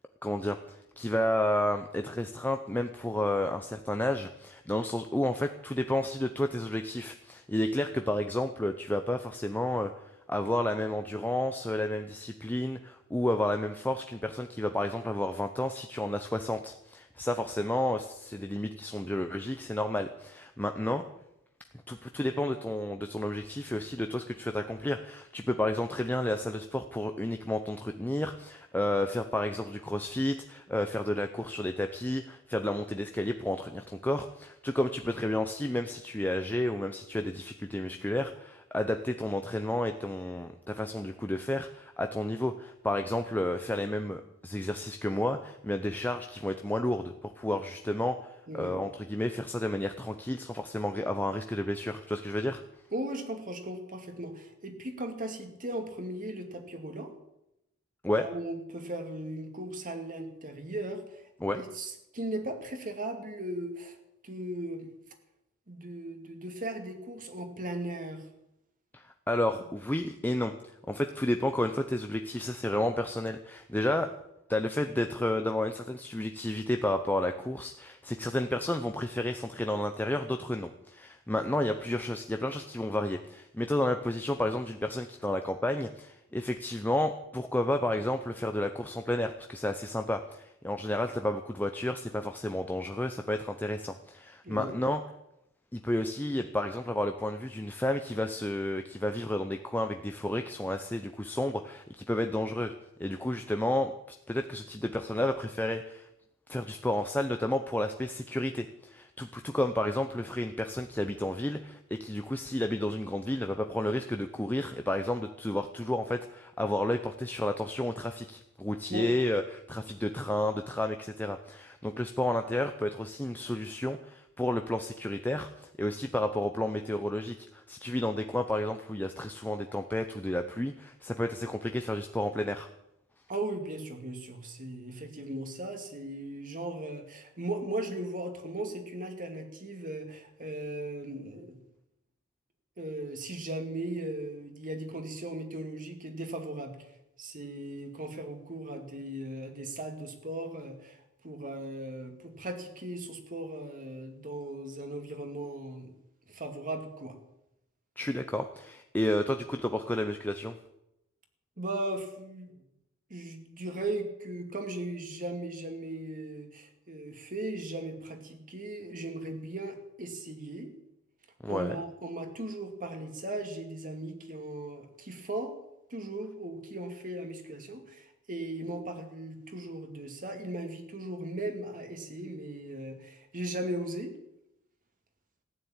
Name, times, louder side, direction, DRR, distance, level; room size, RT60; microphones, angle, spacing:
voice 1, 0.2-10.0 10.3-21.1 21.9-52.6 58.0-58.3 61.4-61.6 68.9-70.6 70.9-74.2 74.5-95.0 95.7-106.1 106.5-132.7 158.0-160.6 171.4-171.7, left 1 dB, 10° left, 6 dB, 0.7 m, -31 dB
voice 2, 48.5-48.9 52.9-57.1 58.2-61.3 61.5-64.0 64.2-64.9 65.7-68.3 94.4-94.7 118.9-119.1 133.3-141.6 142.8-146.9 147.2-155.9 156.3-157.2 161.6-162.6 163.1-170.7 171.5-175.5 175.9-184.1, right 1 dB, 40° right, 6 dB, 2.3 m, -37 dB
15.0 x 10.0 x 8.8 m, 0.85 s
head